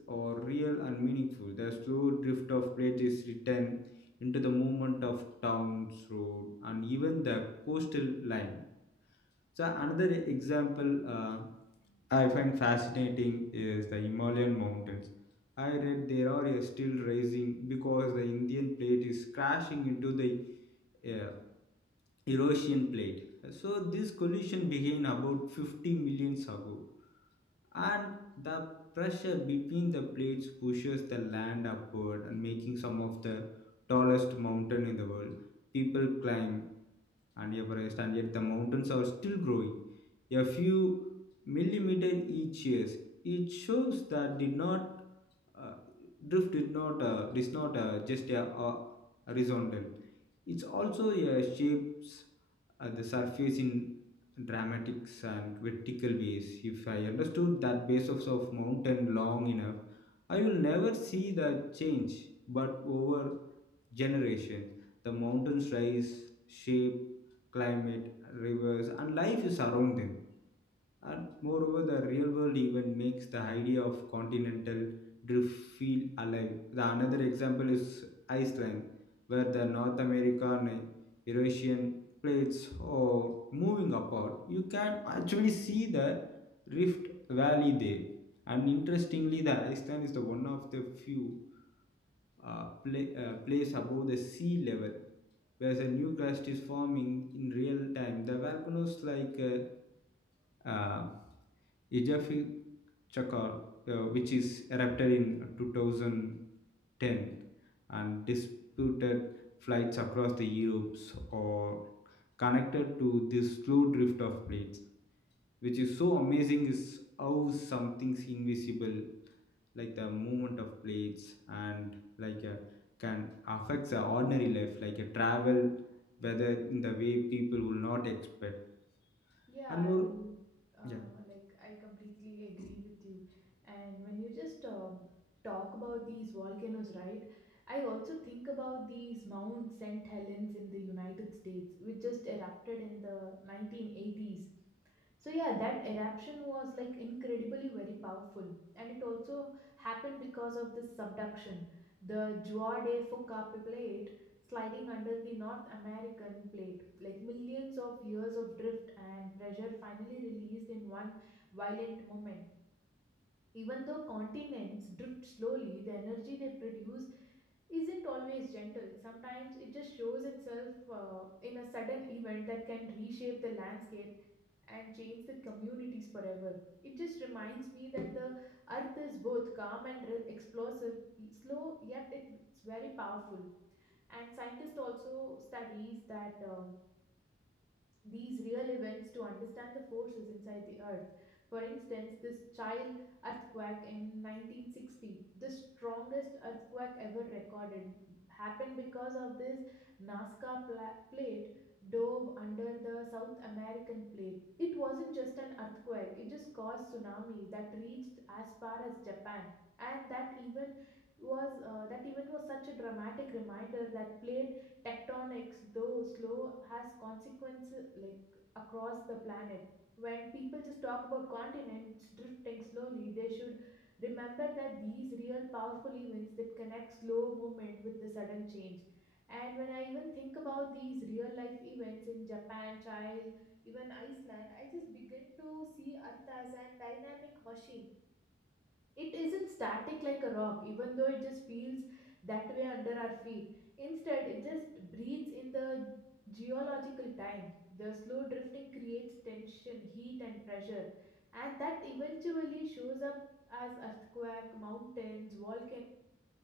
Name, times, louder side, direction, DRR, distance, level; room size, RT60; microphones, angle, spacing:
voice 1, 0.1-3.8 4.2-8.6 9.6-11.5 12.1-15.0 15.6-20.4 21.0-21.3 22.3-26.8 27.7-28.6 29.0-33.4 33.9-35.3 35.7-36.7 37.4-39.8 40.3-41.0 41.4-43.0 43.2-44.9 45.5-48.8 49.3-49.9 50.5-52.2 52.8-53.9 54.4-59.8 60.3-63.3 63.9-64.7 65.0-66.2 66.5-67.0 67.5-70.2 71.0-74.9 75.2-78.8 79.3-80.9 81.3-81.9 82.2-86.2 86.7-88.0 88.5-91.3 92.4-95.0 95.6-99.7 100.6-101.1 101.9-102.5 103.1-103.6 103.9-106.3 107.0-107.3 107.9-108.5 108.8-109.3 109.6-111.8 112.4-114.7 115.6-119.1 119.7-121.9 122.2-122.6 123.0-125.8 126.2-128.5 129.7-130.1 130.8-131.1 132.6-132.7, left 2 dB, 60° left, 6 dB, 0.4 m, -33 dB
voice 2, 129.5-130.3 130.8-133.2 133.6-135.0 135.4-144.4 145.2-151.6 152.0-154.0 154.5-162.5 163.5-167.3 167.7-174.1 174.7-182.4 182.6-183.5 184.1-186.7 188.0-192.9 193.2-201.4 201.8-208.0 208.3-209.5 209.8-218.1 218.7-219.6 220.0-228.8 229.3-233.3 233.6-237.9 239.0-243.4 243.8-246.0 246.3-250.9 251.3-253.1 253.5-255.8, equal, 5° right, -3 dB, 0.5 m, -43 dB
3.2 x 2.3 x 3.9 m, 0.89 s
head